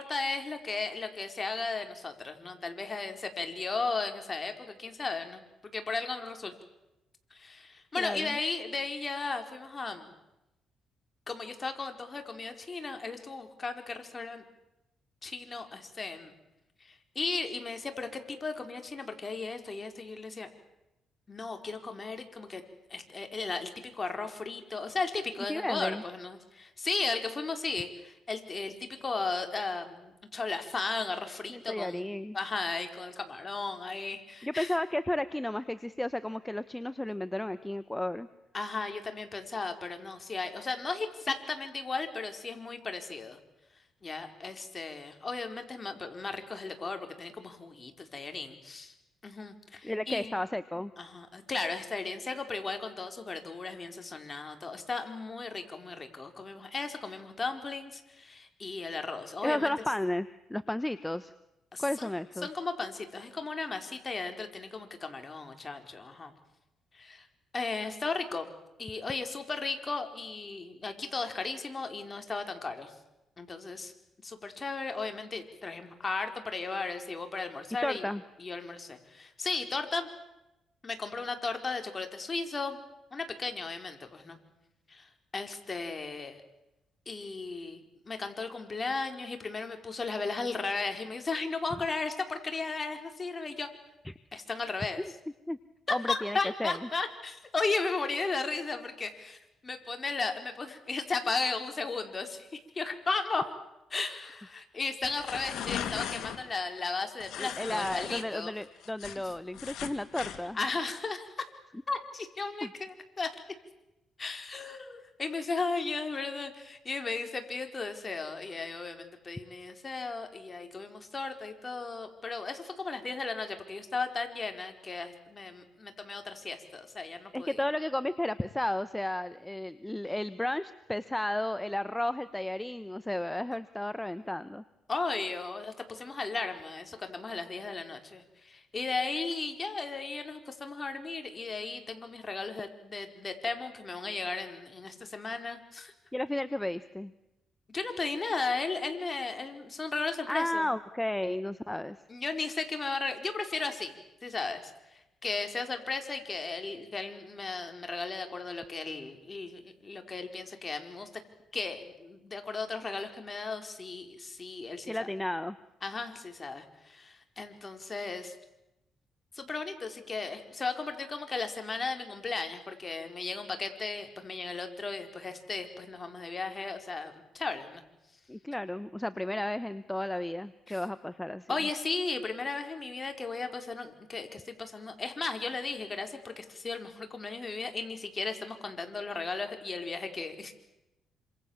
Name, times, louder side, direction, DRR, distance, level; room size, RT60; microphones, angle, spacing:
voice 1, 0.0-6.5 7.3-10.1 11.3-14.4 15.2-16.3 16.8-20.5 21.3-22.6 22.9-32.0 32.3-34.8 38.5-43.4 44.0-48.9 49.2-50.3 51.0-59.7 61.7-62.1 62.4-66.3 66.9-67.3 67.5-68.5 68.8-72.9 73.4-73.9 74.2-78.1 78.4-80.1 80.8-82.8 83.1-84.4 84.9-86.4 87.1-93.7 94.3-95.0 96.1-102.5 102.7-103.5 103.9-108.5 109.1-109.2 110.5-111.3 111.9-113.3 114.2-127.6 130.0-130.1 134.9-145.9 147.7-150.7 152.1-161.1 161.5-165.1 165.8-168.3 169.3-177.8 180.7-180.8 181.5-190.5, left 4 dB, 30° left, 6 dB, 4.6 m, -35 dB
voice 2, 8.0-8.4 25.5-26.0 31.5-32.4 34.4-38.3 49.8-50.9 59.4-61.3 61.8-62.5 77.8-78.2 94.0-94.2 95.5-95.6 95.9-96.8 107.4-110.6 112.6-112.7 127.3-134.6 146.1-147.1 150.3-152.0 164.9-165.6 178.3-181.6, left 1 dB, 10° left, 13 dB, 1.0 m, -33 dB
sound 1, 105.0-106.4 107.2-108.2 108.6-110.4, left 9 dB, 80° left, 3.1 m, -38 dB
28.0 x 26.5 x 7.3 m, 0.93 s
cardioid pair, 90°, 0 cm